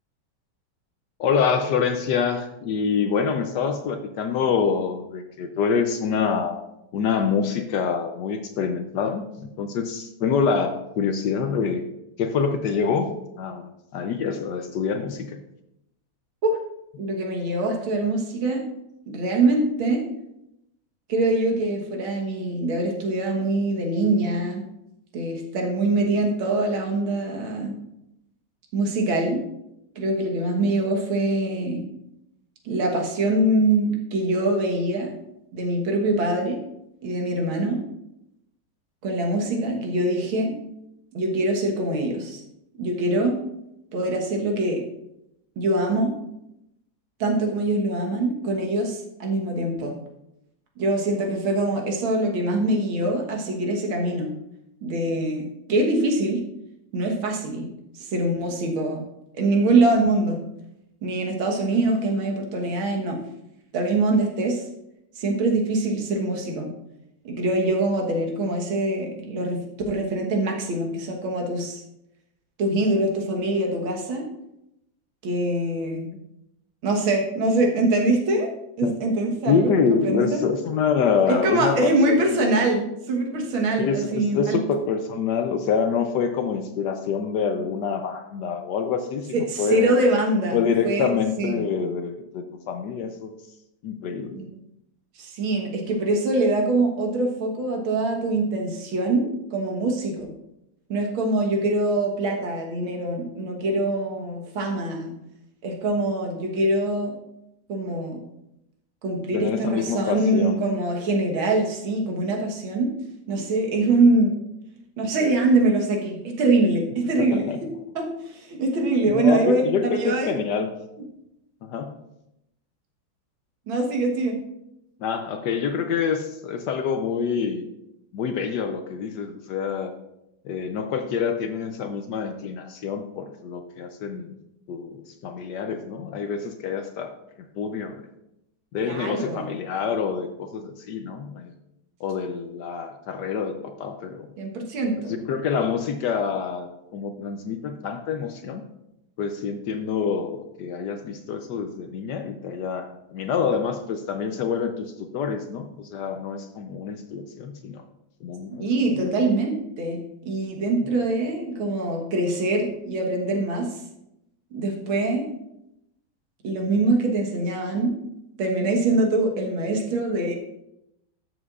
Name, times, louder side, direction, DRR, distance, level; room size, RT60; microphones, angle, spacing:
voice 1, 1.2-6.6 6.9-11.8 12.2-13.1 13.4-15.4 78.8-79.0 79.5-82.5 83.8-89.9 90.5-93.3 93.8-94.4 106.6-106.7 109.3-110.7 117.2-117.6 119.1-120.7 121.6-121.9 125.0-127.7 128.1-130.0 130.4-134.3 134.7-137.1 137.5-138.0 138.7-141.5 142.0-144.3 145.1-148.6 149.2-157.8 158.2-159.3, left 6 dB, 70° left, 7 dB, 1.1 m, -26 dB
voice 2, 17.0-18.6 19.1-20.0 21.1-24.6 25.1-27.7 28.7-29.4 30.0-31.8 32.7-35.1 35.5-36.6 37.0-37.8 39.0-40.6 41.1-42.4 42.8-43.4 43.9-44.8 45.6-46.1 47.2-50.0 50.8-54.3 54.8-56.4 56.9-57.7 57.9-59.0 59.3-60.4 61.0-63.2 63.7-64.6 65.2-66.7 67.2-69.6 69.9-71.8 72.6-74.3 75.2-76.1 76.8-78.5 78.8-79.7 80.0-80.4 81.3-84.6 89.3-90.6 90.8-91.1 91.4-91.6 94.3-94.5 95.2-100.3 100.9-105.2 105.6-107.1 107.7-108.2 109.0-112.9 113.3-114.4 115.0-117.5 118.0-120.3 123.7-124.4 138.8-139.6 144.4-145.1 158.6-163.8 164.5-165.3 166.4-167.9 168.4-170.3, right 2 dB, 80° right, 1 dB, 2.2 m, -24 dB
12.0 x 7.1 x 2.4 m, 0.84 s
omnidirectional pair, 2.2 m